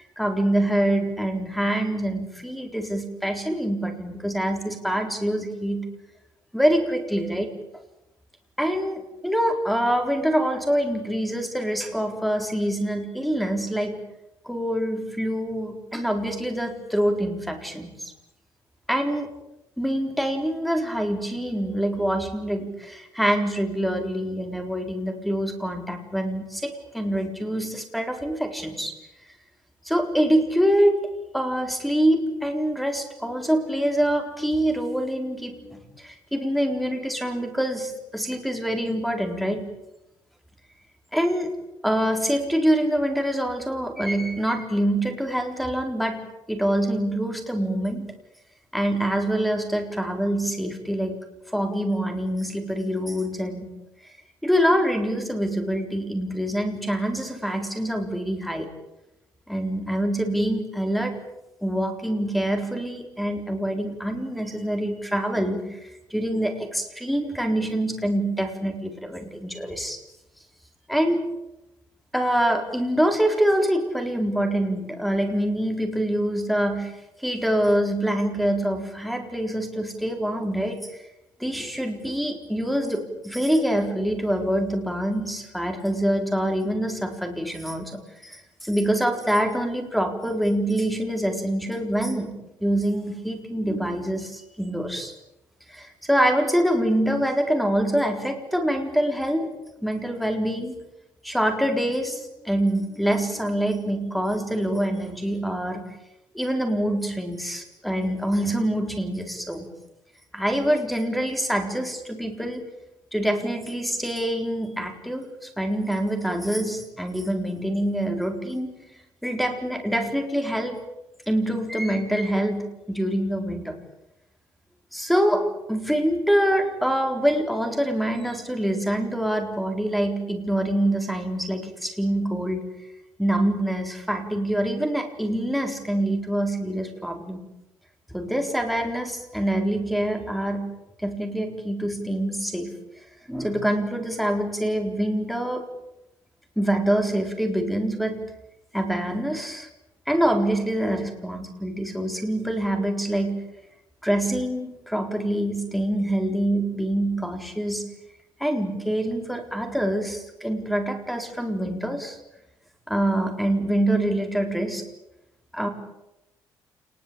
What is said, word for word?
Covering the head and hands and feet is especially important because as these parts lose heat very quickly, right? And you know, uh, winter also increases the risk of uh, seasonal illness like cold, flu, and obviously the throat infections. And maintaining the hygiene, like washing reg- hands regularly and avoiding the close contact when sick, can reduce the spread of infections. So, adequate uh, sleep and rest also plays a key role in keep, keeping the immunity strong because sleep is very important, right? And uh, safety during the winter is also uh, like not limited to health alone, but it also includes the movement and as well as the travel safety, like foggy mornings, slippery roads, and it will all reduce the visibility increase and chances of accidents are very high. And I would say being alert, walking carefully, and avoiding unnecessary travel during the extreme conditions can definitely prevent injuries. And uh, indoor safety also equally important. Uh, like many people use the heaters, blankets, or fireplaces to stay warm, right? These should be used very carefully to avoid the burns, fire hazards, or even the suffocation also. So because of that, only proper ventilation is essential when using heating devices indoors. So I would say the winter weather can also affect the mental health, mental well-being. Shorter days and less sunlight may cause the low energy or even the mood swings and also mood changes. So I would generally suggest to people to definitely staying active, spending time with others, and even maintaining a routine will defini- definitely help improve the mental health during the winter. So, winter uh, will also remind us to listen to our body, like ignoring the signs like extreme cold, numbness, fatigue, or even a illness can lead to a serious problem. So, this awareness and early care are definitely a key to staying safe. So, to conclude this, I would say winter weather safety begins with awareness and obviously the responsibility. So, simple habits like dressing properly, staying healthy, being cautious, and caring for others can protect us from winters uh, and winter related risks. Uh,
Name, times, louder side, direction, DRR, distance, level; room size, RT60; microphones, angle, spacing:
voice 1, 0.2-5.9 6.5-7.5 8.6-14.0 14.4-18.1 18.9-19.3 19.8-28.9 29.8-39.7 41.1-41.6 41.8-46.2 46.5-48.1 48.7-51.2 51.5-53.7 54.0-54.1 54.4-58.7 59.5-61.2 61.6-70.0 70.9-71.3 72.1-80.8 81.4-92.3 92.6-95.1 95.7-100.8 101.2-106.0 106.3-109.7 110.3-112.7 113.1-118.7 119.2-120.8 121.3-123.8 124.9-132.6 133.2-137.4 138.1-140.7 141.0-142.8 143.3-145.7 146.6-148.2 148.7-149.7 150.1-153.5 154.0-157.9 158.4-162.2 162.9-164.8 165.5-165.7, right 1 dB, ahead, 5 dB, 4.1 m, -25 dB
29.0 x 20.5 x 8.7 m, 0.92 s
cardioid pair, 140°, 7 cm